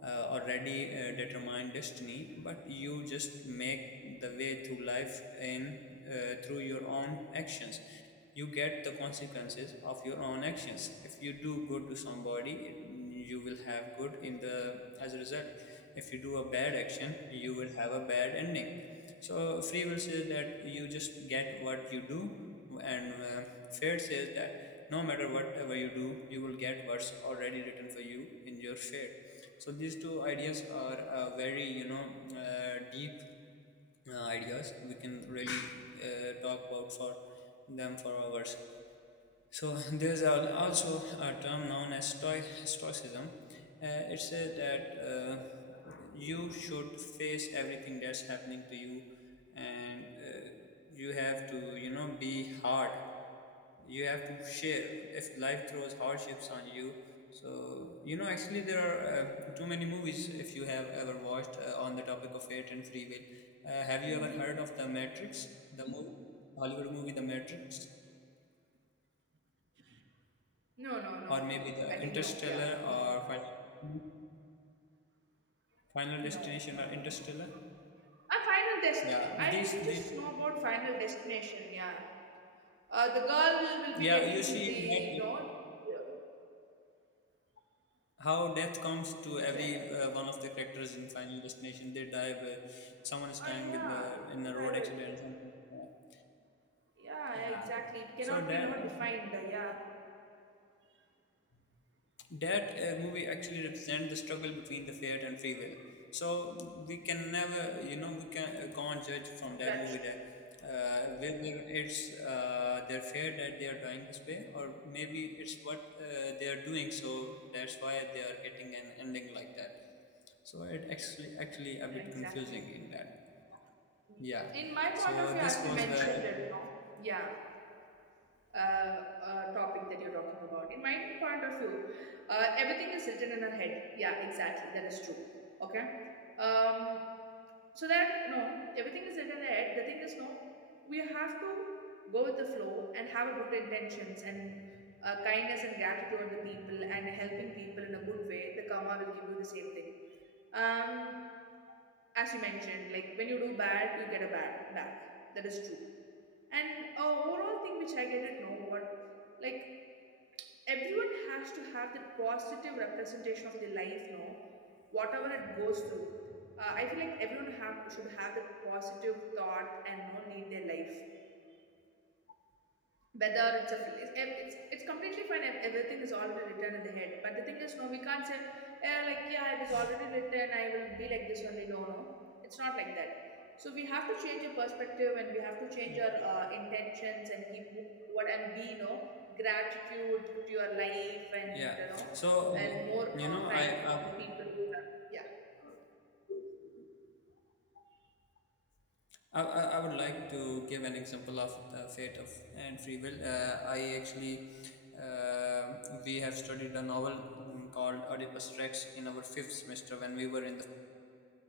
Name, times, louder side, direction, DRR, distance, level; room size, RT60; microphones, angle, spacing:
voice 1, 0.0-8.0 8.4-18.7 19.2-22.3 22.7-29.1 29.4-33.1 34.1-37.2 37.7-38.6 39.5-49.0 49.5-50.5 50.9-53.0 53.8-56.9 57.3-66.1 66.6-67.9 71.3-73.4 73.8-74.0 75.9-77.5 79.0-80.0 84.0-85.2 88.2-95.9 97.4-97.7 98.3-99.1 102.3-105.8 106.1-110.1 110.6-119.7 120.5-123.1 124.2-124.5 125.1-126.2 179.7-179.8 185.9-186.1 191.5-192.8 193.1-194.1 195.6-195.8 196.3-196.8 199.3-210.7, left 3 dB, 80° left, 7 dB, 0.8 m, -38 dB
voice 2, 70.8-73.0 76.2-77.1 78.3-82.1 82.9-85.5 85.8-86.1 89.5-89.8 93.4-94.1 94.5-94.9 97.0-99.9 107.7-107.8 109.6-109.9 121.9-122.5 124.1-124.2 124.5-126.7 127.0-127.4 128.5-135.2 135.6-136.0 136.4-137.0 137.7-140.4 140.9-141.7 142.1-144.6 145.0-149.9 150.5-151.2 152.1-155.1 155.3-155.9 156.5-158.9 159.4-159.7 160.4-164.4 164.9-171.0 173.1-182.1 182.5-183.1 183.6-187.8 188.1-189.0 189.4-192.1 192.5-193.7 194.2-194.8 195.1-195.3, right 3 dB, 75° right, 5 dB, 1.1 m, -37 dB
15.0 x 12.5 x 4.7 m, 2.5 s
head